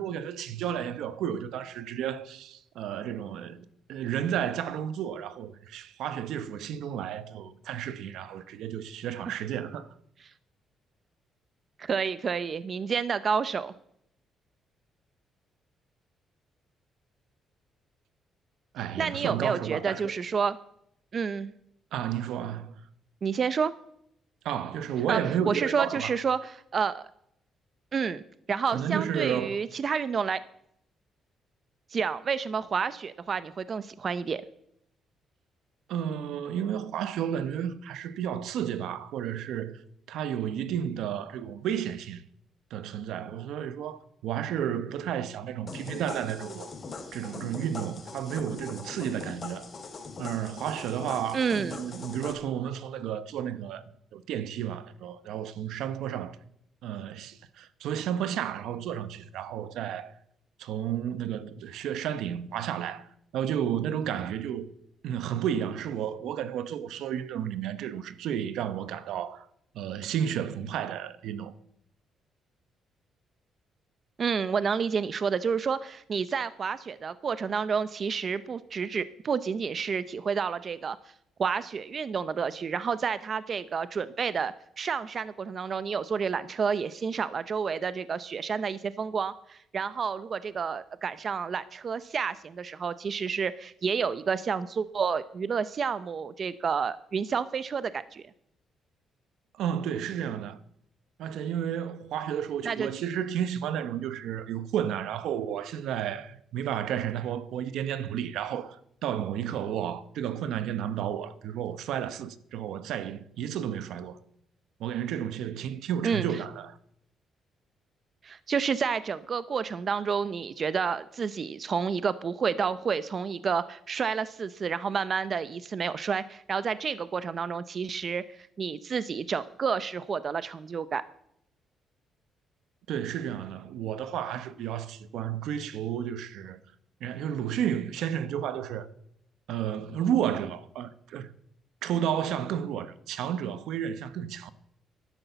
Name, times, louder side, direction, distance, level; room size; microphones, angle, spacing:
voice 1, 0.0-9.9 18.7-20.1 21.9-22.8 24.4-26.1 28.7-29.6 35.9-39.8 40.1-42.2 42.7-46.7 47.1-49.7 50.2-53.8 54.1-56.4 56.8-60.1 60.6-64.7 65.0-69.5 69.7-71.5 99.5-100.6 101.2-114.2 114.8-116.8 132.9-136.6 137.0-138.9 139.5-141.3 141.8-144.5, right 9 dB, 85° right, 0.9 m, -32 dB
voice 2, 11.8-13.7 19.0-20.6 21.1-21.5 23.2-23.7 25.1-25.2 25.5-27.1 27.9-28.2 28.5-30.4 31.9-34.4 51.3-51.8 74.2-81.0 81.4-98.2 102.6-102.9 116.0-116.3 118.2-131.0, right 6 dB, 45° right, 0.6 m, -30 dB
sound 1, 45.7-52.3, left 4 dB, 40° left, 2.8 m, -41 dB
12.0 x 11.5 x 6.9 m
cardioid pair, 90°, 0 cm